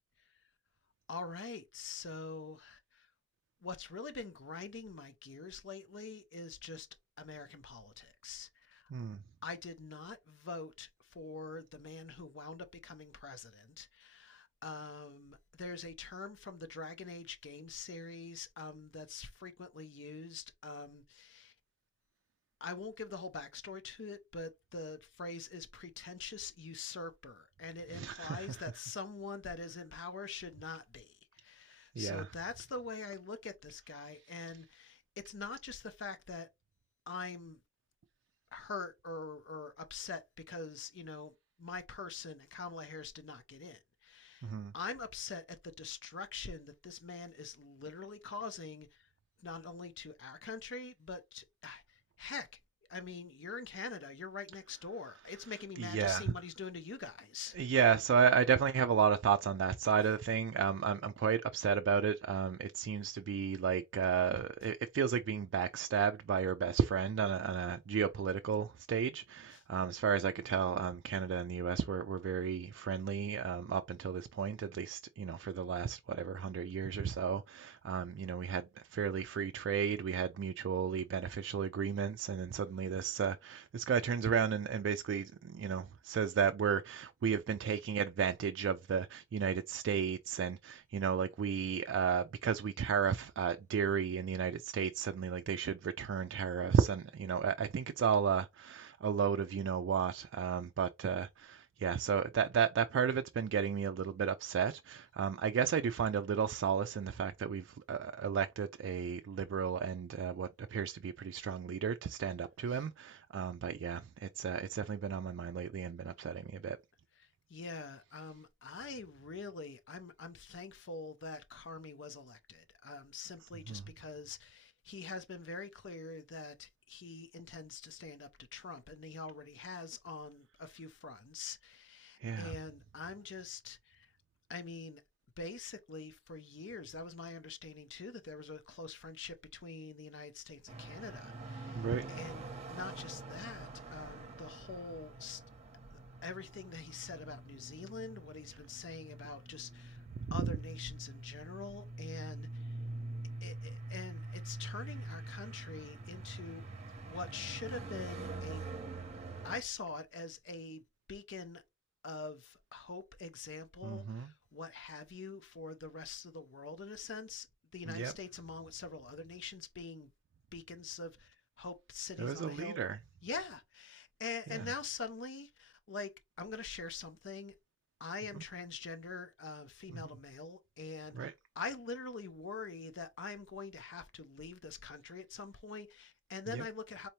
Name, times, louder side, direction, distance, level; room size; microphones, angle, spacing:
voice 1, 1.1-3.1 3.6-6.9 7.2-8.9 9.4-21.5 22.6-36.5 37.1-37.6 38.5-48.9 49.4-51.8 52.2-52.5 52.9-57.6 69.5-69.6 112.7-112.8 117.5-134.1 134.5-135.0 135.4-142.4 142.7-145.4 145.9-150.0 150.3-152.8 153.4-156.7 157.1-158.6 159.4-160.8 161.1-161.6 162.0-167.5 167.7-170.1 170.5-172.9 173.2-177.5 178.0-181.3 181.6-187.1, left 4 dB, 70° left, 0.6 m, -45 dB
voice 2, 27.9-28.5 32.0-32.3 44.4-44.7 55.8-56.3 57.5-116.8 123.7-123.8 132.2-132.5 141.7-142.1 150.4-150.5 163.8-164.3 167.9-168.1 172.2-173.0 174.5-174.6 179.9-180.0 181.1-181.3 186.5-186.6, right 7 dB, 70° right, 0.3 m, -33 dB
sound 1, 140.7-159.6, right 2 dB, 35° right, 0.7 m, -45 dB
4.1 x 2.7 x 3.0 m
head